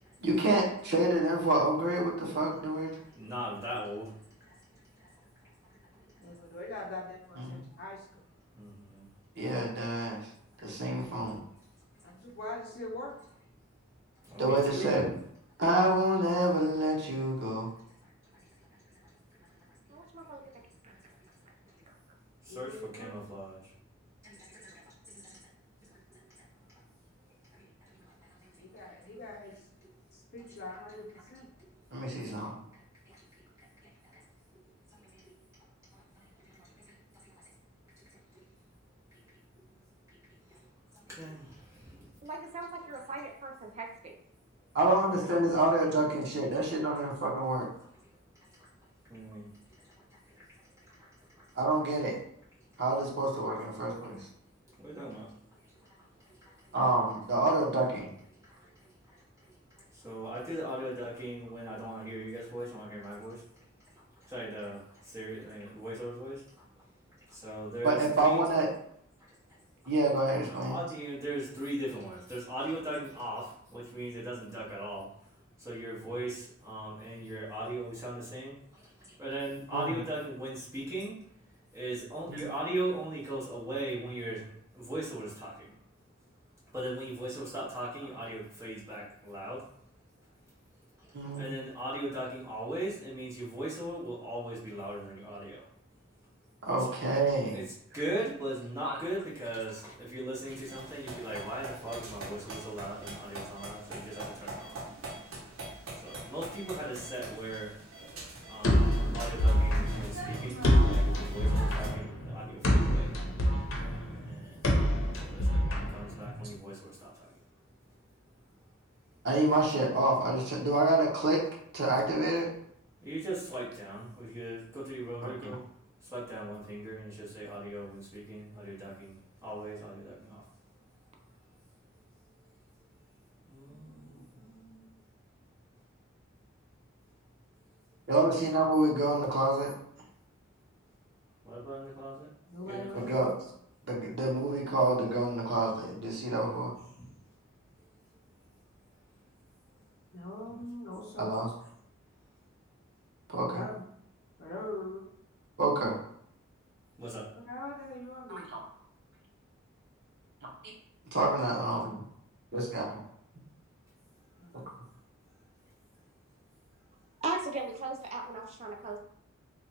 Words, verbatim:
You can't trade it in for an upgrade? What the fuck, dude? Not that old. Mm-hmm. Yeah, it does. The same phone. I'm surprised to see it work. The way they said, I will never let you go. Search for camouflage. Let me see some. Like it sounds like you're a silent person texting. I don't understand this audio ducking shit. That shit don't even fucking work. Mm. I don't get it. How is it supposed to work in the first place? What are you talking about? Um, the audio ducking. So I do the audio ducking when I don't want to hear you guys' voice, I want to hear my voice. Sorry, the Siri, like, voiceover voice. So there's. But if I want to. Yeah, go ahead. Audio, there's three different ones. There's audio ducking off, which means it doesn't duck at all. So your voice um, and your audio sound the same. But then audio ducking when speaking is only, your audio only goes away when your voiceover is talking. But then when your voiceover stops talking, your audio fades back loud. Mm-hmm. And then audio ducking always, it means your voiceover will always be louder than your audio. Okay. It's good, but it's not good because if you're listening to something, you'd be like, why the fuck is my voiceover so loud and the audio so loud? So you just have to turn it on. So most people have it set where um, audio ducking is speaking, like if your voiceover is talking, the audio fades away. And it comes back when your voiceover stops talking. I need my shit off. I just do I gotta click to activate it? You just swipe down. If you go to your rover, okay. Go swipe down one finger and it should say audio when speaking, audio ducking, always audio ducking off. Y'all ever seen that movie Girl in the Closet? What about in the closet? Yeah. The girl, the, the movie called The Girl in the Closet. Did you see that before? No, no sir. Hello? Okay. Hello? Okay. What's up? I'm talking to um, this guy. Okay. I accidentally closed the app when I was trying to close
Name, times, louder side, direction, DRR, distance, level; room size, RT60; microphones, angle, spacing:
voice 1, 0.2-2.9 7.5-7.6 9.4-10.2 10.6-11.4 14.4-15.1 15.6-17.7 31.9-32.6 44.7-47.7 51.5-52.2 52.8-54.2 56.7-58.1 67.8-68.7 69.9-70.8 79.7-80.0 82.3-82.5 91.1-91.5 96.6-97.6 98.8-99.0 119.2-121.4 121.7-122.5 125.2-125.5 138.1-139.7 142.9-143.3 143.9-146.7 151.2-151.5 153.3-153.6 155.6-156.0 158.3-158.6 160.4-160.5 161.1-162.0 162.5-163.0, right 2 dB, 55° right, -2 dB, 0.9 m, -28 dB
voice 2, 3.2-4.1 8.6-9.0 14.3-15.1 22.5-23.6 24.2-24.3 24.7-24.8 41.1-41.5 41.9-42.0 45.0-45.5 49.1-49.5 54.8-55.3 60.0-63.4 64.3-64.8 65.1-66.4 67.3-68.4 70.5-75.1 75.6-78.5 79.2-81.2 81.7-85.7 86.7-89.6 91.4-95.6 96.7-96.9 97.5-97.6 97.9-104.8 106.0-107.7 108.5-113.1 114.1-114.6 115.2-117.1 123.0-125.6 126.1-129.1 129.4-130.4 133.5-134.1 141.4-142.3 142.6-143.2 157.0-157.3, right 1 dB, 15° right, -7 dB, 1.0 m, -39 dB
voice 3, 6.2-8.1 12.0-13.2 22.5-23.3 28.6-29.6 30.1-31.5 52.9-53.1 133.7-134.9 142.5-143.4 146.8-147.1 150.1-151.3 153.4-153.9 154.4-155.1 157.3-158.5 164.4-164.6, left 1 dB, 50° left, -3 dB, 0.7 m, -43 dB
voice 4, 19.9-20.4 20.8-20.9 21.9-22.0 42.2-44.1 167.2-169.0, right 3 dB, 30° right, 3 dB, 0.4 m, -38 dB
sound 1, 100.4-111.9, right 2 dB, 85° right, 0.7 m, -44 dB
sound 2, 108.6-116.6, equal, 80° left, 0.8 m, -27 dB
2.8 x 2.2 x 4.2 m, 0.68 s
head